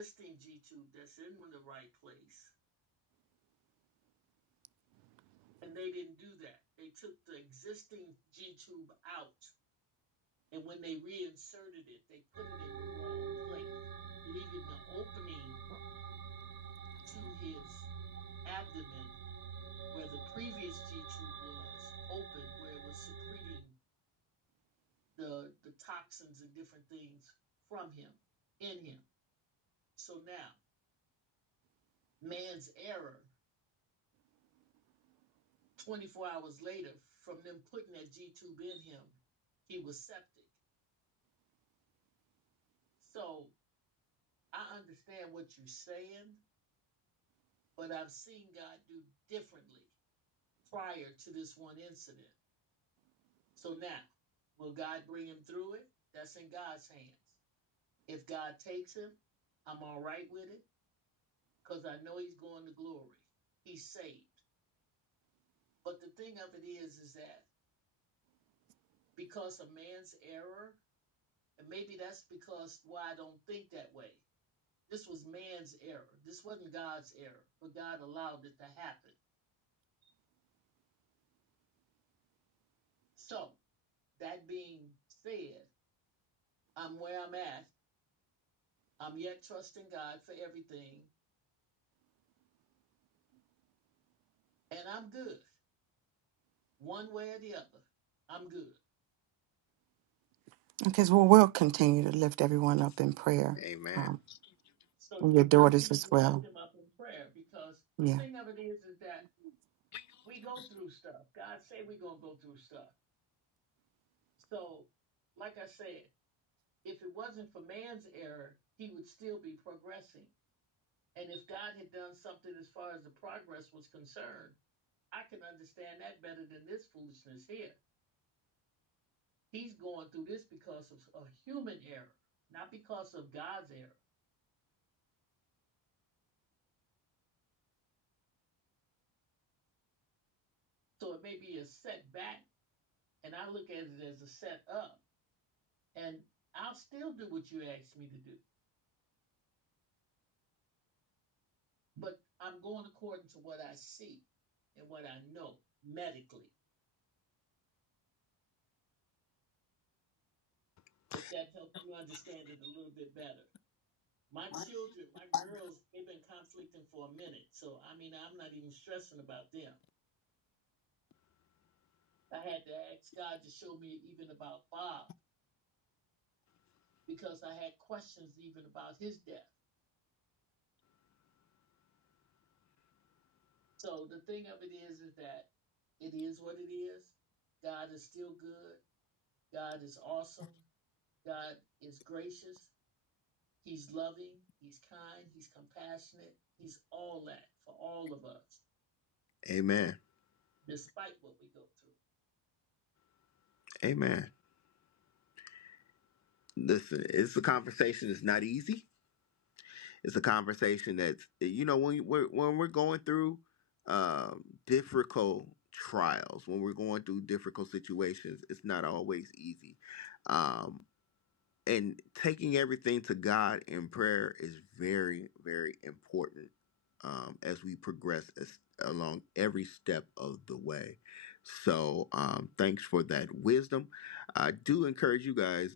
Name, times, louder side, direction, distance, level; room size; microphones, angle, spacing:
voice 1, 0.0-2.5 5.6-9.5 10.5-13.7 14.2-15.6 17.1-17.8 18.4-19.2 19.9-23.7 25.2-27.3 27.7-28.2 28.6-29.0 30.0-30.5 32.2-33.3 35.9-39.1 39.7-40.4 43.0-43.5 44.5-46.4 47.8-49.8 50.7-52.3 53.6-54.1 54.6-55.8 56.1-57.1 58.1-59.2 59.6-60.6 61.6-63.2 63.6-64.2 65.8-67.4 69.2-70.8 71.6-74.2 74.9-79.1 80.0-80.1 83.2-83.5 84.2-85.7 86.8-87.7 89.0-91.1 94.7-95.6 96.8-97.8 98.3-98.8 105.0-109.2 110.2-112.9 114.5-114.8 115.4-116.1 116.8-120.3 121.1-124.5 125.1-127.7 129.5-132.1 132.5-133.9 141.0-142.4 143.2-145.0 145.9-146.2 146.5-148.4 152.0-152.1 152.4-154.2 154.8-155.6 155.8-156.5 161.1-163.4 164.3-169.8 172.3-175.1 177.1-179.5 183.8-185.4 186.0-187.1 187.6-188.8 189.5-190.6 191.2-192.7 193.6-196.3 196.6-198.4 200.6-201.9, right 5 dB, 70° right, 4.1 m, -48 dB
sound 1, 12.3-23.6, right 7 dB, 45° right, 3.7 m, -46 dB
voice 2, 100.8-103.6 104.0-104.2 105.2-106.4 108.0-108.2, right 19 dB, 90° right, 0.6 m, -25 dB
voice 3, 103.6-104.4 109.9-110.1 161.1-161.2 164.5-164.6 165.3-165.4 199.4-200.0 203.7-204.3 205.4-205.8 206.6-208.8 209.6-213.4 213.9-215.5 215.7-220.8 221.7-226.5 227.0-235.7, left 10 dB, 35° left, 0.7 m, -34 dB
10.5 x 4.0 x 6.1 m
cardioid pair, 120°, 48 cm